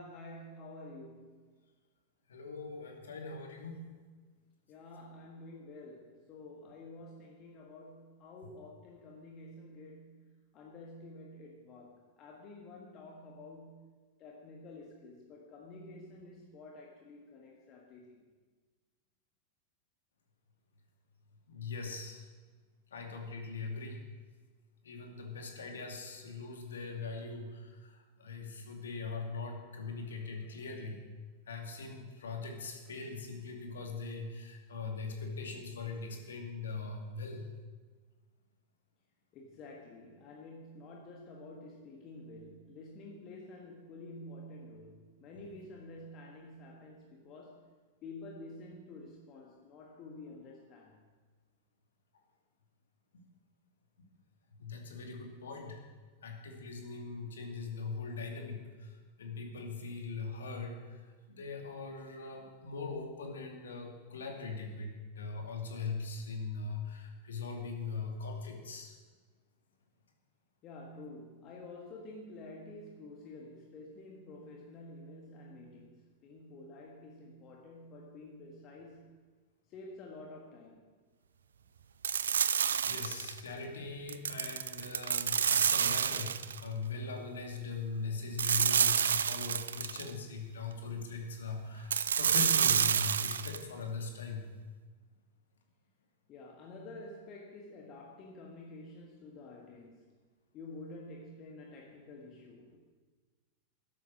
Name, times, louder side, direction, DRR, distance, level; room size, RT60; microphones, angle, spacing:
voice 1, 0.0-1.5 4.7-13.9 14.2-18.3 30.1-30.5 32.4-32.5 39.3-47.7 48.0-51.0 70.6-79.1 79.7-80.9 96.3-100.1 100.5-102.8, left 2 dB, 35° left, 0 dB, 1.7 m, -50 dB
voice 2, 2.3-3.8 21.5-22.2 22.9-24.0 24.8-31.0 31.5-37.5 45.3-45.4 54.5-55.8 56.2-68.9 82.8-94.5, left 4 dB, 65° left, 2 dB, 2.4 m, -41 dB
sound 1, 82.0-83.4 84.1-86.6 88.4-90.1 91.9-93.6, right 7 dB, 65° right, 0.5 m, -29 dB
13.0 x 11.0 x 6.3 m, 1.4 s
figure-of-eight pair, 90°, 0 cm